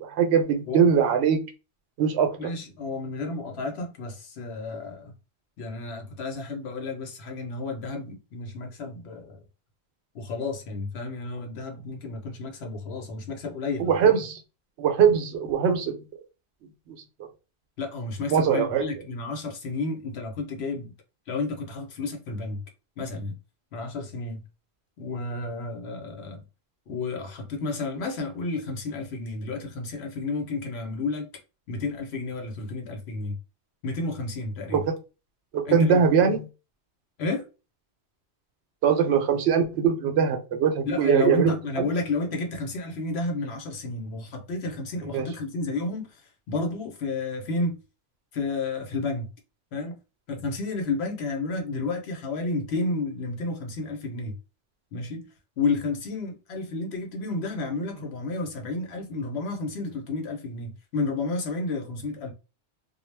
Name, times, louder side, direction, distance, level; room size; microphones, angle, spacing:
voice 1, 0.0-1.4 2.0-2.5 13.8-14.4 14.8-16.0 16.9-17.0 18.3-18.8 34.7-34.8 35.5-36.5 38.8-41.9 45.1-45.3, right 7 dB, 75° right, 0.8 m, -22 dB
voice 2, 2.4-5.1 5.6-9.4 10.1-14.0 17.8-20.9 21.3-22.6 23.0-23.4 23.7-24.4 25.0-26.4 26.9-31.3 31.7-33.4 33.8-34.8 35.6-36.0 37.2-37.5 40.9-46.2 46.5-47.8 48.3-49.3 49.7-50.0 50.3-54.4 54.9-55.2 55.6-62.3, left 3 dB, 75° left, 1.0 m, -31 dB
2.3 x 2.0 x 3.1 m
omnidirectional pair, 1.1 m